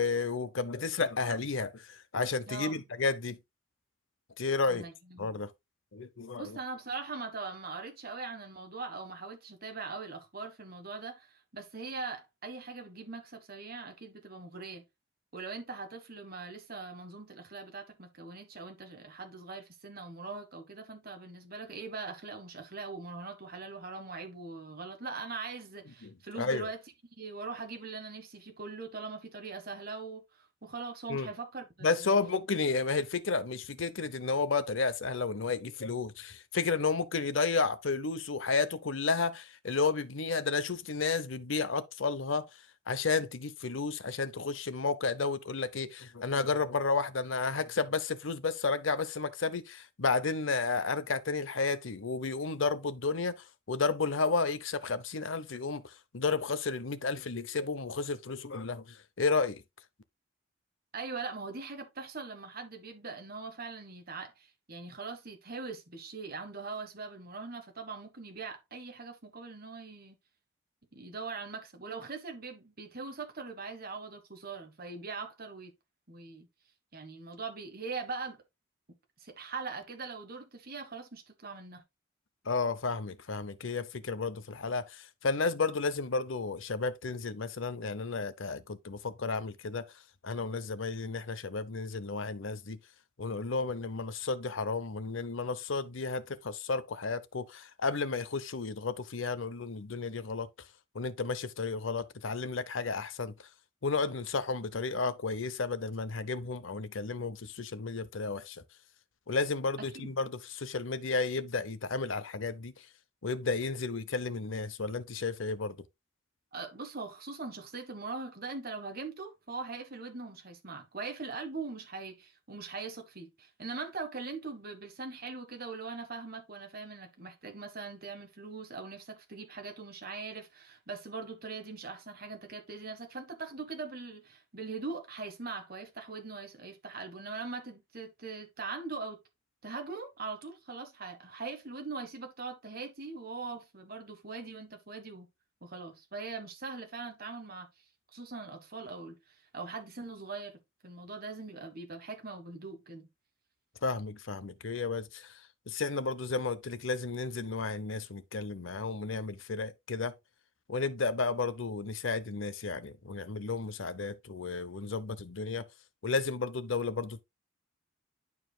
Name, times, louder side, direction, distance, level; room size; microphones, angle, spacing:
voice 1, 0.0-3.4 4.4-4.9 5.2-5.5 5.9-6.6 26.0-26.1 26.4-26.7 31.1-31.3 31.8-42.5 42.9-55.8 56.1-59.6 82.5-89.8 90.2-92.8 93.2-100.5 100.9-103.3 103.8-108.6 109.3-112.7 113.2-115.8 153.8-155.3 155.7-160.1 160.7-165.6 166.0-167.2, left 4 dB, 70° left, 0.8 m, -32 dB
voice 2, 2.5-2.9 4.7-5.4 6.4-14.8 15.3-26.8 27.2-32.2 60.9-70.2 70.9-75.7 76.1-76.5 76.9-78.4 79.2-81.8 109.8-110.1 116.5-139.2 139.6-145.3 145.6-147.7 148.1-153.1, right 4 dB, 45° right, 1.5 m, -41 dB
11.0 x 4.8 x 2.3 m
head